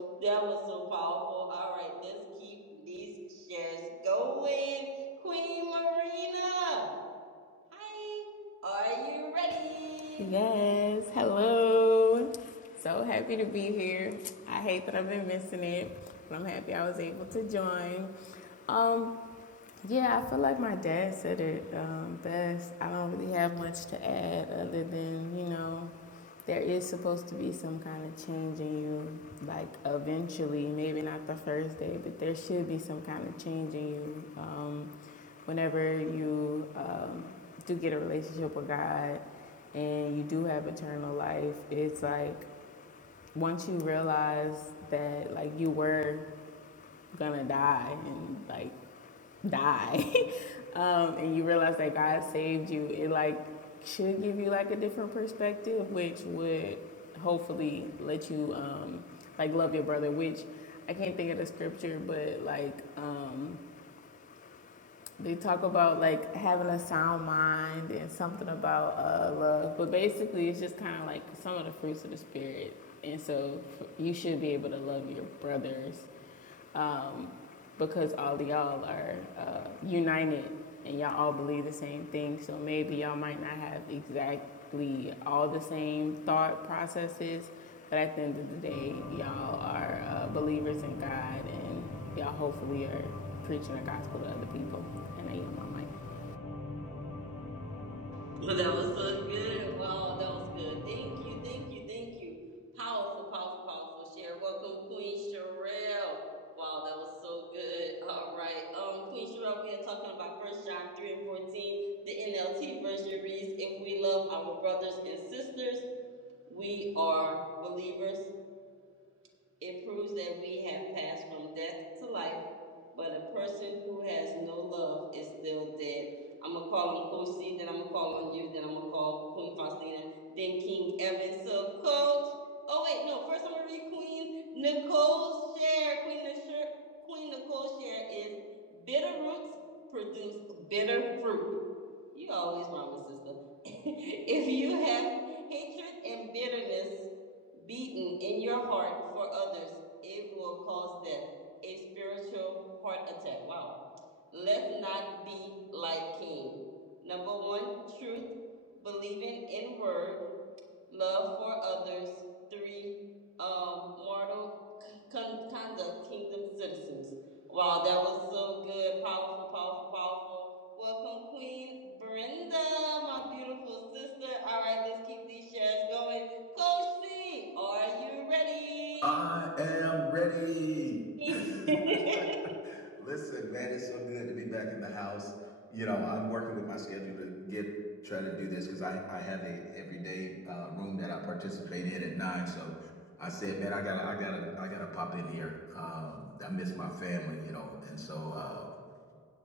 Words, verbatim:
That was so powerful. All right, let's keep these shares going. Queen Marina, hi. Are you ready? Yes. Hello. So happy to be here. I hate that I've been missing it, but I'm happy I was able to join. Um, yeah, I feel like my dad said it um, best. I don't really have much to add other than, you know, there is supposed to be some kind of change in you, like eventually, maybe not the first day, but there should be some kind of change in you um, whenever you um, do get a relationship with God and you do have eternal life. It's like once you realize that like you were gonna die and like die um, and you realize that God saved you, it like should give you like a different perspective, which would hopefully let you um, like love your brother, which I can't think of the scripture, but like um, they talk about like having a sound mind and something about uh, love, but basically it's just kind of like some of the fruits of the spirit, and so you should be able to love your brothers um, because all of y'all are uh, united and y'all all believe the same thing. So maybe y'all might not have exactly all the same thought processes, but at the end of the day, y'all are uh, believers in God, and y'all hopefully are preaching the gospel to other people. And I yield my mic. Well, that was so good. Wow, that was good. Thank you, thank you, thank you. Powerful, powerful, powerful share. Welcome, Queen Sherelle. Wow, that was so good. All right, um, Queen Sherelle, we are talking about First John three and fourteen. The N L T version reads, "If we love our brothers and sisters, we are believers. It proves that we have passed from death to life, but a person who has no love is still dead." I'm going to call on Coach C, then I'm going to call on you, then I'm going to call Queen Faustina, then King Evan. So, Coach, oh, wait, no, first I'm going to read Queen Nicole's share. Queen, Nicole's Queen Nicole's share is, "Bitter roots produce bitter fruit." You always rhyme, sister. "If you have hatred and bitterness beaten in your heart for others, it will cause death, a spiritual heart attack." Wow. "Let's not be like Cain." Number one, truth, believing in word, love for others. Three, um, moral con- conduct, kingdom citizens. Wow, that was so good. Powerful, powerful, powerful. Welcome, Queen Brenda, my beautiful sister. All right, let's keep these shares going. Coach C, are you ready? I am ready. Listen, man, it's so good to be back in the house. You know, I'm working with my schedule to get try to do this because I, I have a everyday uh, room that I participate in at nine. So I said, man, I gotta I gotta I gotta pop in here. Um, I miss my family, you know, and so uh,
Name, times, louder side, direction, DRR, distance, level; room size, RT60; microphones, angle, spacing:
voice 1, 0.2-6.9 7.7-8.3 8.6-10.3 98.4-102.4 102.8-106.2 106.6-111.8 112.0-115.8 116.5-118.2 119.6-121.8 122.0-122.4 122.9-126.1 126.4-132.3 132.7-136.7 137.1-138.3 138.7-139.4 139.9-141.4 142.1-143.4 143.6-146.9 147.5-149.7 150.0-151.2 151.6-153.7 154.3-156.6 157.0-158.2 158.8-160.2 160.9-162.1 162.5-162.9 163.4-164.5 164.8-167.1 167.5-170.5 170.8-176.3 176.5-179.2 181.2-182.4, right 2 dB, 75° right, -2 dB, 2.0 m, -35 dB
voice 2, 10.0-96.4, left 4 dB, 35° left, 12 dB, 0.4 m, -33 dB
sound 1, 88.7-101.7, left 2 dB, 75° left, 1.2 m, -41 dB
voice 3, 179.0-181.0 181.3-181.4 182.1-182.2 182.7-185.3 185.7-187.7 188.0-192.9 193.2-198.7, equal, 15° left, 0 dB, 1.5 m, -36 dB
16.0 x 8.8 x 3.4 m, 2.2 s
head